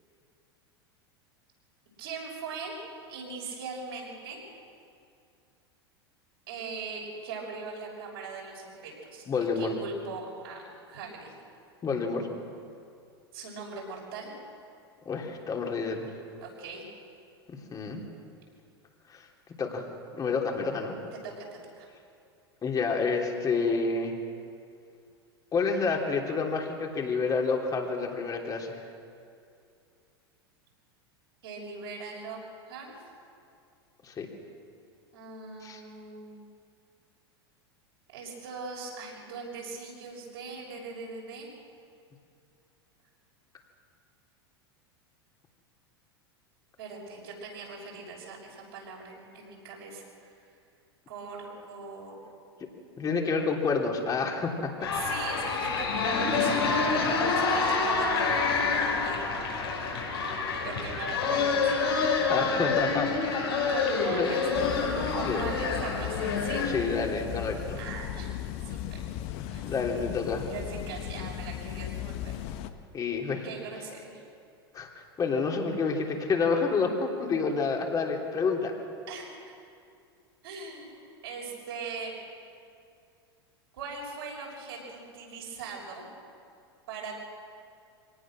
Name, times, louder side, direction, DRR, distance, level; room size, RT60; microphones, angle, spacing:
voice 1, 2.0-4.5 6.5-9.2 9.6-11.3 13.3-14.3 16.4-16.8 21.2-21.9 31.4-32.4 32.7-32.9 35.1-36.4 38.1-41.5 46.8-50.3 51.1-52.2 54.9-59.7 60.4-61.6 62.4-62.6 63.1-63.3 63.7-64.4 64.7-66.7 67.8-68.3 68.6-69.0 69.5-69.7 70.5-72.3 73.4-74.2 79.1-79.3 80.4-82.2 83.7-86.1 86.9-87.1, right 4 dB, 70° right, -3 dB, 6.4 m, -40 dB
voice 2, 9.3-9.7 11.8-12.3 15.0-16.1 17.5-18.0 19.1-19.2 19.6-19.9 20.1-21.0 22.6-24.1 25.5-28.8 34.0-34.3 35.6-35.8 53.0-54.7 62.3-63.1 64.1-64.3 65.2-65.4 66.7-67.8 69.6-70.4 72.9-73.4 74.7-74.9 75.2-78.7, left 4 dB, 30° left, 1 dB, 3.2 m, -29 dB
sound 1, 54.8-66.7, left 4 dB, 75° left, 5.3 m, -27 dB
sound 2, 64.5-72.7, left 11 dB, 50° left, 1.2 m, -37 dB
24.0 x 18.5 x 6.3 m, 2.5 s
hypercardioid pair, 90°, 13 cm